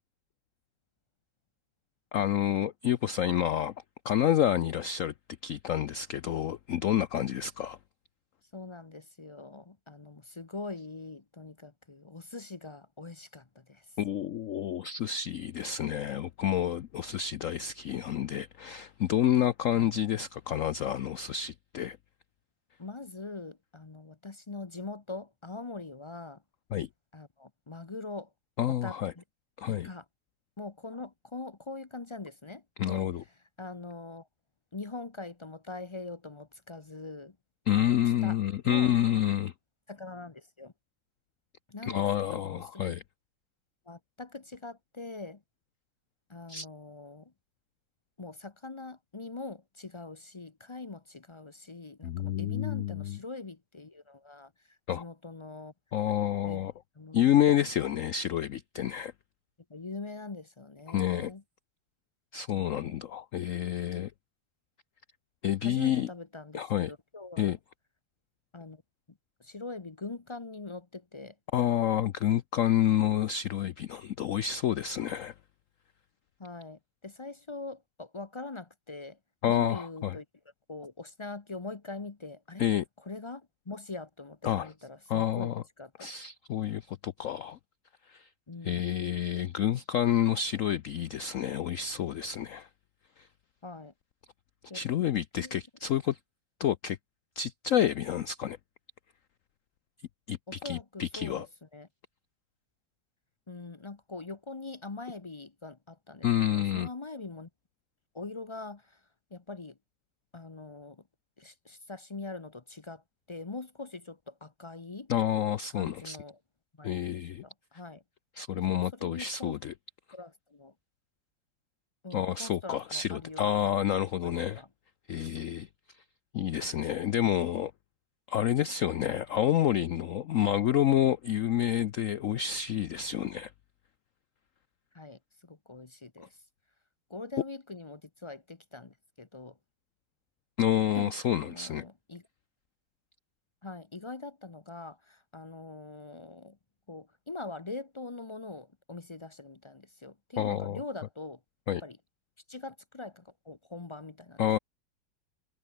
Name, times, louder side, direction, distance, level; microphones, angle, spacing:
voice 1, 2.1-3.7 4.0-5.1 5.4-7.8 14.0-22.0 26.7-26.9 28.6-29.1 29.6-29.9 32.8-33.2 37.7-39.5 41.8-43.0 46.5-46.7 52.0-53.2 54.9-55.0 55.9-56.7 57.1-59.1 60.9-61.3 62.3-64.1 65.4-66.1 66.5-66.9 67.4-67.6 71.5-75.3 79.4-80.2 82.6-82.8 84.4-84.7 85.1-85.6 86.0-87.6 88.1-88.3 88.6-92.7 93.2-93.3 94.7-96.2 96.6-97.0 97.4-98.6 100.3-101.5 106.2-106.9 115.1-116.2 116.8-117.4 118.4-119.7 122.1-124.6 125.1-125.7 126.3-127.7 128.3-133.5 140.6-141.8 150.4-150.8 151.7-151.8 154.4-154.6, left 10 dB, 75° left, 0.7 m, -29 dB
voice 2, 8.5-13.9 19.8-19.9 22.8-26.4 27.1-28.3 28.7-29.2 29.7-30.0 30.6-33.1 33.6-34.3 34.7-37.4 37.8-38.0 38.2-38.4 38.6-38.9 39.9-40.7 41.7-42.9 43.9-45.4 46.3-47.3 48.2-55.7 56.4-56.6 57.0-57.7 59.7-61.4 62.5-63.0 65.6-67.5 68.5-68.8 69.4-71.4 76.4-79.2 79.5-80.2 80.7-82.7 83.0-85.5 85.8-86.1 88.5-88.8 93.6-93.9 94.7-94.8 95.4-95.5 100.5-101.5 101.7-101.9 103.5-107.5 108.1-109.0 109.3-109.8 110.3-111.0 111.4-113.0 113.3-115.1 115.8-116.4 116.8-118.0 118.6-118.7 118.9-119.6 120.1-120.7 122.0-123.8 124.2-124.7 134.9-136.4 137.1-139.6 140.9-142.2 143.6-146.6 146.9-151.4 151.8-152.0 152.5-154.4, left 3 dB, 35° left, 0.4 m, -43 dB
omnidirectional pair, 2.1 m